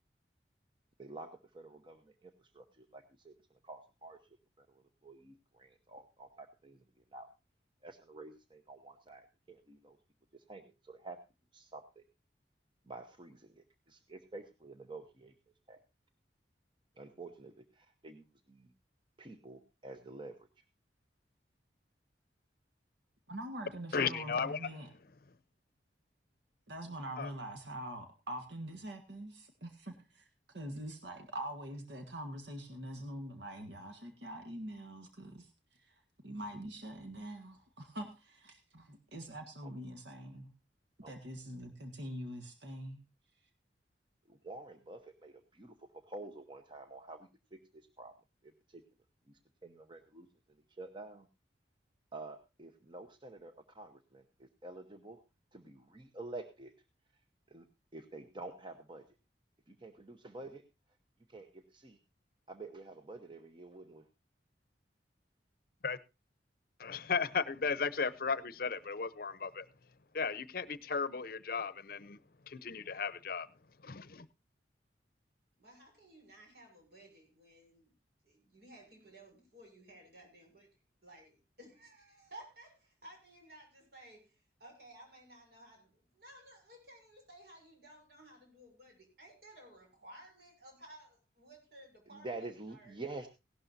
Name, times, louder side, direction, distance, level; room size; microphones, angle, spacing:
voice 1, 1.0-4.2 4.6-7.3 7.8-10.0 10.3-11.2 11.5-12.1 12.9-15.3 15.7-15.8 17.0-18.7 19.2-20.6 39.6-39.7 41.0-41.1 44.3-48.1 48.4-48.8 49.6-50.3 50.7-51.3 52.1-55.2 55.5-56.7 57.5-57.7 57.9-59.1 59.7-60.6 61.3-62.0 62.5-64.1 92.1-93.3, right 2 dB, 25° right, 0.9 m, -49 dB
voice 2, 23.3-24.9 26.7-35.5 35.8-35.9 36.2-40.5 41.1-43.0, right 1 dB, 80° right, 1.7 m, -44 dB
voice 3, 23.9-24.7 27.2-27.3 65.8-66.0 66.8-69.7 70.1-72.2 72.5-73.5 73.8-74.3, left 5 dB, 55° left, 0.7 m, -35 dB
voice 4, 75.6-77.9 78.2-80.7 81.0-93.0, right 1 dB, 60° right, 6.2 m, -56 dB
17.0 x 12.0 x 2.6 m
head